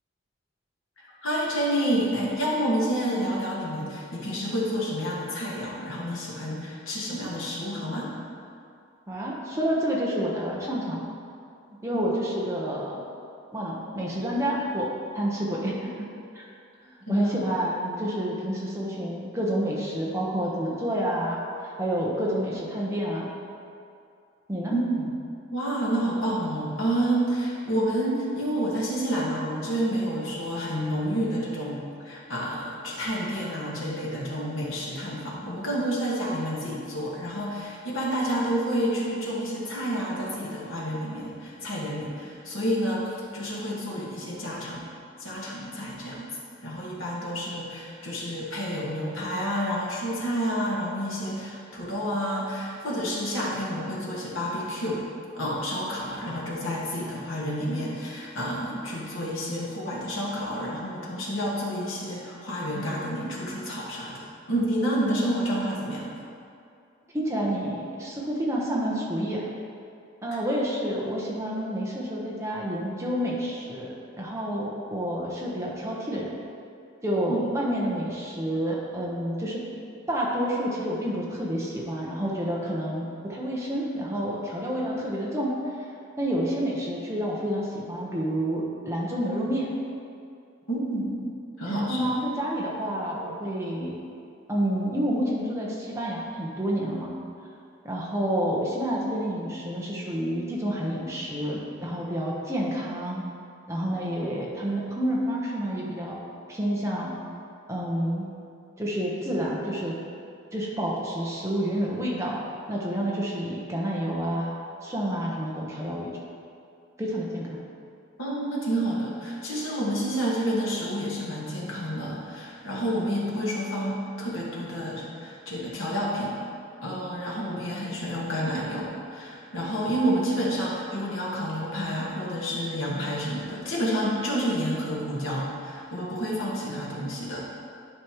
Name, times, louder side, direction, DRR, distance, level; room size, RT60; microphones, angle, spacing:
voice 1, 1.0-8.1 17.1-17.4 24.7-25.1 25.5-44.8 45.2-46.3 46.6-55.0 55.4-64.2 64.5-66.2 77.3-77.5 90.7-91.3 91.6-92.0 118.2-126.4 126.8-137.4, equal, 85° left, -5 dB, 1.8 m, -29 dB
voice 2, 9.1-11.1 11.8-13.0 13.5-16.1 16.3-16.5 16.8-23.3 24.5-24.7 67.1-69.4 70.2-76.3 77.0-79.6 80.1-85.7 86.2-89.7 91.6-94.0 94.5-97.1 97.8-103.2 103.7-106.2 106.5-107.1 107.7-108.3 108.8-109.9 110.5-114.5 114.8-116.1 117.0-117.6, equal, 15° right, -4 dB, 1.0 m, -29 dB
11.0 x 5.2 x 3.1 m, 2.5 s
head